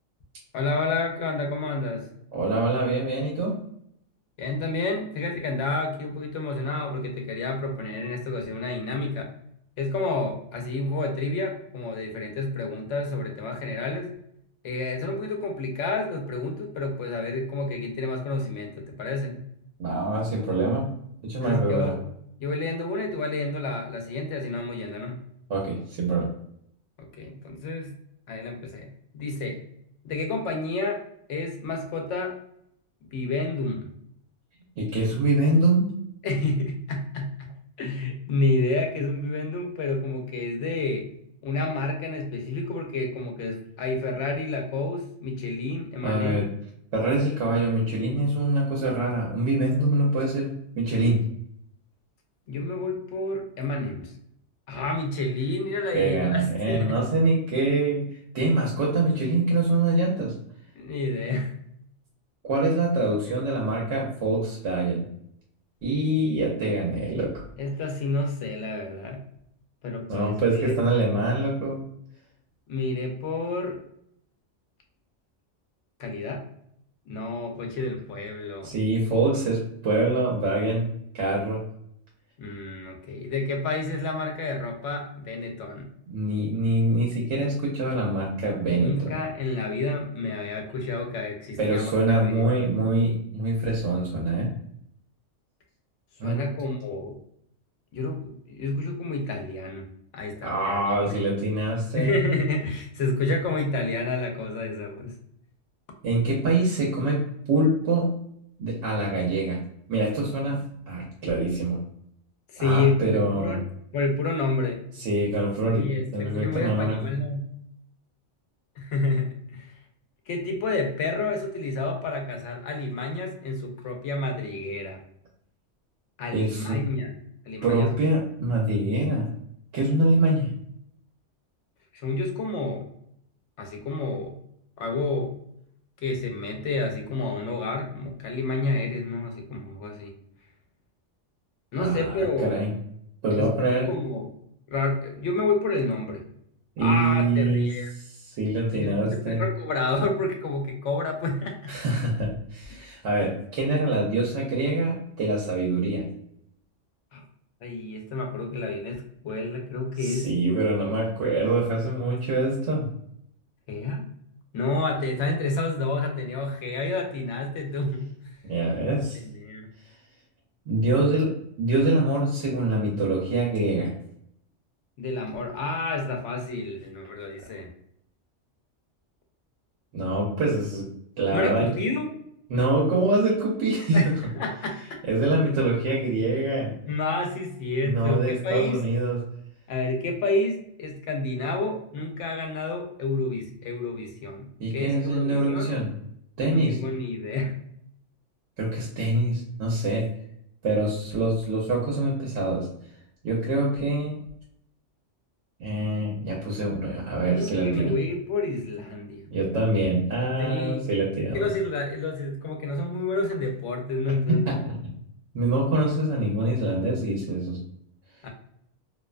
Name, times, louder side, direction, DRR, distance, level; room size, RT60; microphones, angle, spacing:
voice 1, 0.5-2.1 4.4-9.3 9.8-14.1 14.6-19.4 21.4-22.0 22.4-25.2 27.0-27.9 28.3-28.9 29.1-29.6 30.0-31.0 31.3-32.3 33.1-33.9 36.2-37.5 37.8-41.1 41.4-46.4 52.5-54.1 54.7-57.0 60.8-61.5 67.6-69.2 69.8-70.8 72.7-73.8 76.0-76.4 77.1-78.7 82.4-85.8 88.7-92.7 96.2-97.2 97.9-99.9 100.1-101.2 101.9-105.1 112.5-113.6 113.9-114.8 115.7-117.5 118.8-119.7 120.3-125.0 126.2-127.2 127.5-128.0 131.9-132.9 133.6-134.3 134.8-135.3 136.0-140.1 141.7-142.6 143.4-144.3 144.7-146.2 146.8-147.9 148.7-151.7 157.1-157.2 157.6-160.3 163.7-164.1 164.5-168.1 169.3-169.7 175.0-177.7 181.3-182.1 183.9-185.0 186.9-188.8 189.7-195.7 196.5-197.6 207.3-209.2 210.4-210.9 211.3-214.6 218.2-218.3, left 2 dB, 80° left, 3 dB, 0.9 m, -29 dB
voice 2, 2.3-3.6 19.8-20.9 21.2-21.9 25.5-26.3 34.8-35.9 46.0-46.5 46.9-51.2 55.9-60.3 62.4-65.1 65.8-67.4 70.1-71.8 78.6-81.6 86.1-89.1 91.6-94.5 96.2-96.4 100.4-102.1 106.0-108.1 108.6-109.6 109.9-111.8 112.6-113.6 115.0-115.8 116.1-117.0 126.3-126.8 127.6-129.3 129.7-130.5 141.8-142.7 143.2-143.9 146.8-147.7 148.3-149.4 151.7-156.1 160.0-162.9 168.4-169.2 170.7-171.3 171.6-173.9 179.9-180.9 181.2-181.7 182.5-184.1 185.1-186.7 187.8-189.3 194.6-195.9 196.4-196.8 198.6-200.1 200.6-202.7 203.2-204.2 205.6-207.9 209.3-211.5 214.3-214.8 215.3-217.6, right 2 dB, 85° right, -2 dB, 0.9 m, -25 dB
2.5 x 2.1 x 2.3 m, 0.69 s
omnidirectional pair, 1.2 m